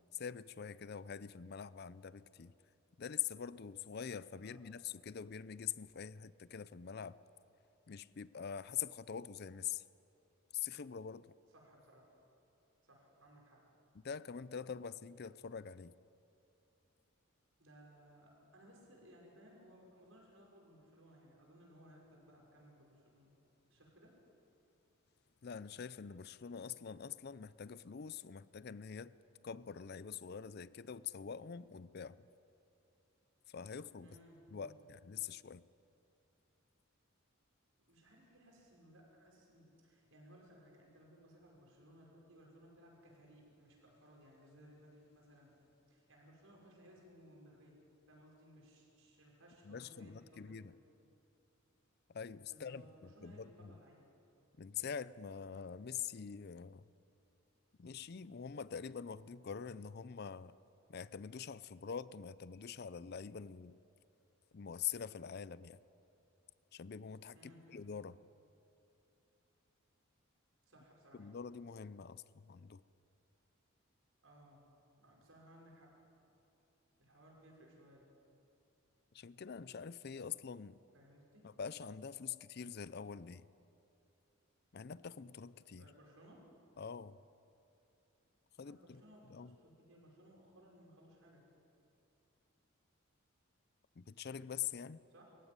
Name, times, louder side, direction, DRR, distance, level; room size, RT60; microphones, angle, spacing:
voice 1, 0.1-2.5 3.0-7.1 7.9-9.8 10.5-11.3 14.0-15.9 25.4-29.1 29.4-32.2 33.5-34.1 34.5-35.6 49.7-50.7 52.1-52.8 53.2-53.7 54.6-56.9 57.8-60.5 60.9-63.8 64.5-65.8 66.7-67.4 67.7-68.2 71.2-72.8 79.1-80.8 81.6-83.5 84.7-85.8 86.8-87.2 88.6-89.0 89.3-89.5 94.0-95.0, left 7 dB, 50° left, 17 dB, 0.5 m, -44 dB
voice 2, 11.5-12.1 12.8-13.7 17.6-23.3 23.7-24.2 34.0-34.7 37.9-45.5 45.9-47.8 48.1-50.6 52.5-54.0 67.3-67.8 70.7-71.3 74.2-74.6 75.0-76.0 77.0-78.1 80.9-81.5 85.8-86.5 88.6-91.4 95.1-95.4, equal, 75° right, -1 dB, 5.8 m, -61 dB
23.0 x 15.5 x 9.7 m, 2.8 s
head